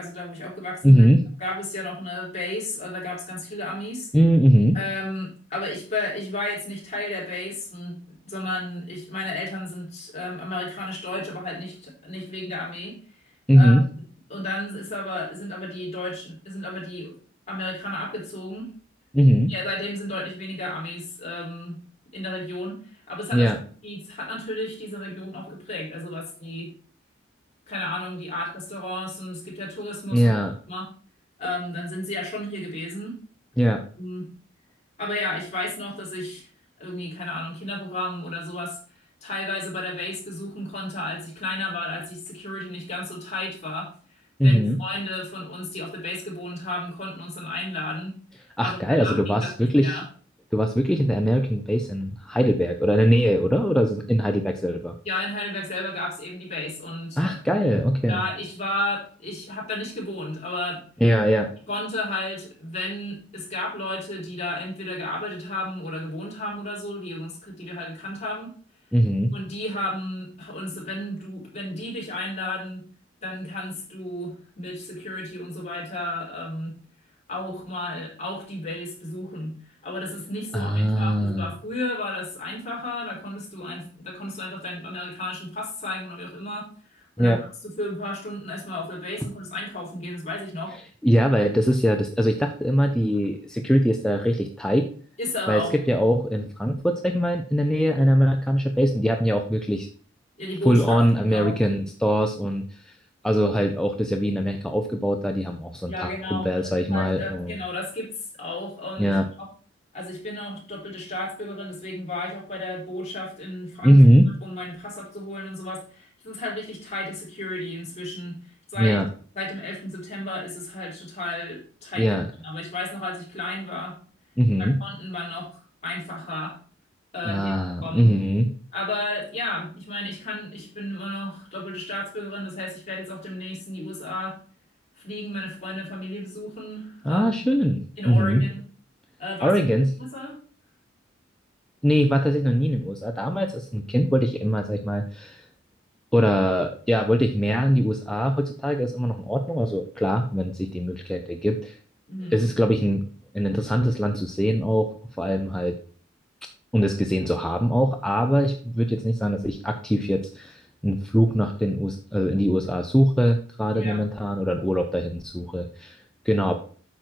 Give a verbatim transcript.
also da, wo ich aufgewachsen bin, Mhm. gab es ja noch eine Base, äh, da gab es ganz viele Amis. Mhm, mhm. Ähm, aber ich, ich war jetzt nicht Teil der Base, sondern ich, meine Eltern sind ähm, amerikanisch-deutsch, aber halt nicht, nicht wegen der Armee. Ähm, Mhm. und dann ist aber, sind aber die Deutschen, sind aber die Amerikaner abgezogen. Mhm. Ja, seitdem sind deutlich weniger Amis ähm, in der Region. Aber es hat, Ja. natürlich, es hat natürlich diese Region auch geprägt. Also was die, keine Ahnung, die Art Restaurants und es gibt ja Tourismus und Ja. immer, ähm, dann sind sie ja schon hier gewesen. Ja. Aber ja, ich weiß noch, dass ich irgendwie, keine Ahnung, Kinderprogramm oder sowas teilweise bei der Base besuchen konnte, als ich kleiner war, als die Security nicht ganz so tight war. Denn Mhm. Freunde von uns, die auf der Base gewohnt haben, konnten uns dann einladen. Ach Aber geil, also du warst wirklich du warst wirklich in der American Base in Heidelberg oder in der Nähe, oder? Oder in Heidelberg selber? Ja, in Heidelberg selber gab es eben die Base und Ach geil, okay. Ja, ich war, ich habe da nicht gewohnt, aber Ja, ja. ich konnte halt, wenn es gab Leute, die da entweder gearbeitet haben oder gewohnt haben oder so, die uns, die wir halt gekannt haben. Mhm. Und die haben uns, wenn du, wenn die dich einladen, dann kannst du mit Security und so weiter ähm, auch mal auch die Base besuchen. Aber das ist nicht so ah. einfach. Das war früher war das einfacher, da konntest du ein, da konntest du einfach deinen amerikanischen Pass zeigen oder wie auch immer. Und ja. Dann konntest du für ein paar Stunden erstmal auf der Base und konntest einkaufen gehen, das weiß ich noch. Ja, weil das ist ja das, also ich dachte immer, die Security ist da richtig tight. Ist aber weil auch. Es gibt ja auch in Frankfurt, sag ich mal, in der Nähe eine amerikanische Base und die hatten ja auch wirklich ja, full-on American Stores und also halt auch, das ist ja wie in Amerika aufgebaut da, die haben auch so ein ja, Taco Bell, sag ich mal. Das, genau, das gibt's auch. Und ja. auch, also ich bin auch doppelte Staatsbürgerin, deswegen war ich auch bei der Botschaft in Frankfurt, mhm. um meinen Pass abzuholen und sowas. Das ist halt richtig tight Security inzwischen. Seit, ja. seit dem elften September ist es halt total tight. Ja. Aber ich weiß noch, als ich klein war, mhm. da konnten wir noch einfacher äh, ah. mhm. Aber ja, ich meine, ich kann, ich bin immer noch doppelte Staatsbürgerin, das heißt, ich werde jetzt auch demnächst in die U S A fliegen, meine Freunde und Familie besuchen. Ah, schön. In mhm. Oregon. Äh, Oregon? Nee, ich war tatsächlich noch nie in den U S A. Damals als ein Kind wollte ich immer, sag ich mal, oder ja, wollte ich mehr in die U S A. Heutzutage ist immer noch in Ordnung, also klar, wenn sich die Möglichkeit ergibt. Mhm. Es ist, glaube ich, ein, ein interessantes Land zu sehen auch, vor allem halt, um das gesehen zu haben auch, aber ich würde jetzt nicht sagen, dass ich aktiv jetzt einen Flug nach den U S A, also in die U S A suche, gerade ja. momentan, oder einen Urlaub dahin suche. Genau.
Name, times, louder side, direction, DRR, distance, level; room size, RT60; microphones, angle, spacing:
voice 1, 0.0-1.1 1.4-4.1 4.7-13.0 13.6-13.8 14.3-17.1 17.5-18.7 19.5-21.8 22.1-22.8 23.1-23.5 23.8-26.7 27.7-30.3 30.7-30.9 31.4-33.2 34.0-34.3 35.0-36.5 36.8-38.8 39.2-43.9 44.4-48.2 48.6-50.0 55.0-57.6 58.1-60.8 61.7-68.5 69.3-72.8 73.2-76.8 77.3-79.6 79.8-86.7 86.9-87.4 87.8-90.8 95.2-95.7 100.4-101.6 105.9-108.1 108.4-109.2 109.9-114.0 114.4-118.4 118.7-119.0 119.3-122.1 122.4-124.0 124.6-125.5 125.8-126.5 127.1-127.5 127.8-128.1 128.7-134.4 135.0-137.3 138.0-138.6 139.2-139.5 140.0-140.4 152.1-152.4 163.7-164.0, left 1 dB, 35° left, -3 dB, 4.3 m, -32 dB
voice 2, 0.8-1.2 4.1-4.8 13.5-13.8 19.1-19.5 23.3-23.6 30.1-30.5 33.6-33.8 44.4-44.8 48.6-50.0 50.5-54.9 57.2-58.2 61.0-61.5 68.9-69.3 80.5-81.5 87.2-87.4 89.2-89.3 91.0-94.9 95.5-99.9 100.6-103.0 103.2-107.6 109.0-109.3 113.8-114.3 118.8-119.1 122.0-122.3 124.4-124.8 127.2-128.5 137.0-138.5 139.4-139.9 141.8-145.5 146.1-151.8 152.3-153.0 153.3-155.8 156.7-166.5, equal, 5° left, 3 dB, 0.6 m, -21 dB
9.0 x 6.1 x 4.6 m, 0.42 s
head